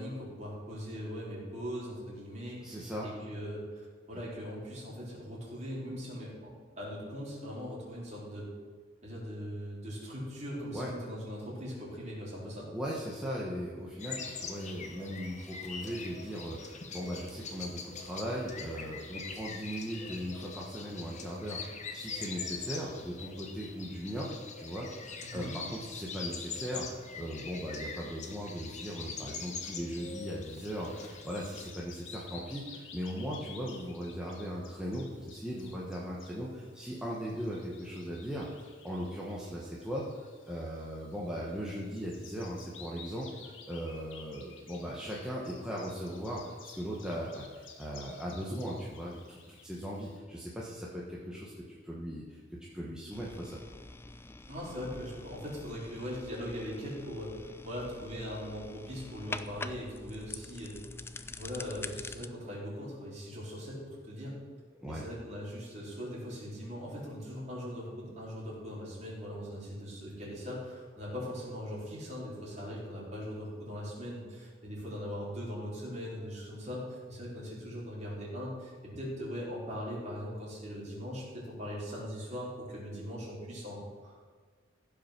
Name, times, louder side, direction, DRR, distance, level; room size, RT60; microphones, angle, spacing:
voice 1, 0.0-3.6 4.1-6.3 6.8-8.5 9.0-12.7 25.2-25.6 54.5-57.3 57.6-60.8 61.4-64.4 64.9-84.2, equal, 40° right, -5 dB, 4.1 m, -40 dB
voice 2, 2.6-3.1 10.7-10.9 12.7-24.3 24.5-52.4 52.7-53.6 64.7-65.0, equal, 5° right, -5 dB, 1.3 m, -38 dB
Morning-Birds, 14.0-31.7, left 5 dB, 40° left, 1.1 m, -43 dB
Bird vocalization bird call bird song, 30.5-50.2, left 5 dB, 90° left, 1.6 m, -54 dB
sound 1, 53.1-62.3, left 3 dB, 15° left, 0.3 m, -45 dB
15.0 x 5.7 x 5.9 m, 1.5 s
head